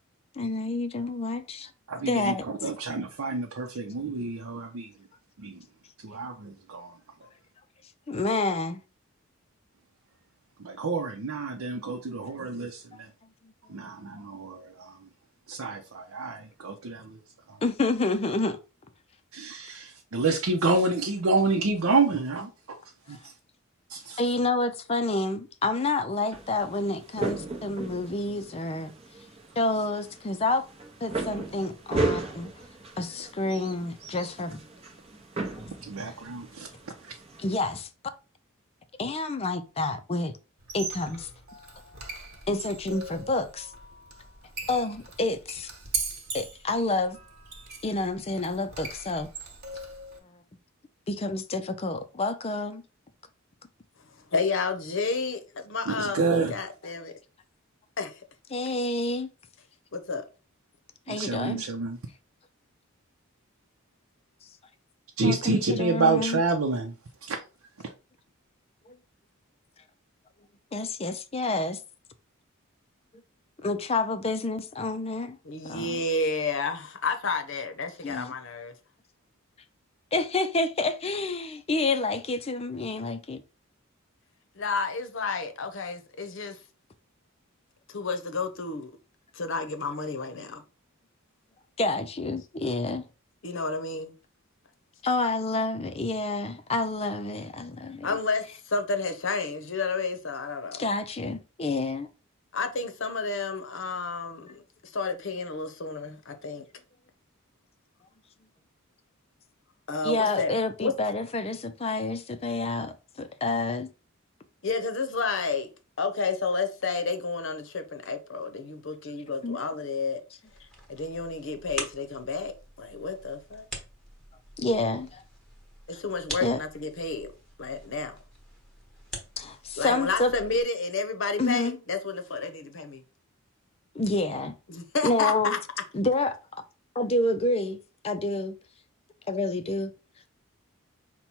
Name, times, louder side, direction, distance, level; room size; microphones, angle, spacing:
voice 1, 0.4-1.7 2.1-2.4 8.1-8.8 17.6-18.6 23.1-23.2 24.2-28.9 29.6-30.7 31.0-32.5 33.0-34.6 37.4-37.9 39.0-40.3 40.7-41.3 42.5-43.7 44.7-45.7 46.3-47.2 47.8-49.3 50.2-50.4 51.1-52.8 58.5-59.3 61.1-61.6 65.2-66.4 68.9-69.0 70.7-71.8 73.6-75.4 75.6-76.0 78.0-78.3 80.1-83.4 91.8-93.0 95.0-98.1 100.7-102.1 110.0-113.9 119.4-119.6 124.6-125.2 126.4-126.6 129.4-130.3 131.4-131.8 133.9-134.5 135.0-135.5 135.9-136.6 137.0-137.8 138.0-138.6 139.3-139.9, left 2 dB, 30° left, 0.4 m, -28 dB
voice 2, 1.9-4.9 5.4-5.6 6.0-6.9 10.6-13.1 13.7-14.9 15.5-17.2 17.5-17.6 19.3-22.8 23.1-23.3 23.9-24.2 35.8-36.7 55.9-56.5 61.1-62.0 65.2-66.9 67.2-67.4 67.8-67.9, right 3 dB, 80° right, 0.6 m, -28 dB
sound 1, 26.3-37.8, right 2 dB, 30° right, 0.7 m, -36 dB
Squeak, 40.6-50.2, right 4 dB, 45° right, 1.3 m, -39 dB
voice 3, 54.3-56.2 56.5-57.2 58.0-58.2 59.9-60.3 75.4-78.7 84.5-86.6 87.9-88.9 89.3-90.6 93.4-94.1 98.0-100.9 102.5-106.6 109.9-110.9 114.6-115.7 116.0-120.2 120.9-122.5 122.8-123.6 125.9-127.3 127.6-128.1 129.8-133.0 134.7-135.6, left 4 dB, 60° left, 0.7 m, -30 dB
sound 2, 120.5-130.6, equal, 5° left, 1.1 m, -44 dB
5.4 x 2.2 x 4.4 m
head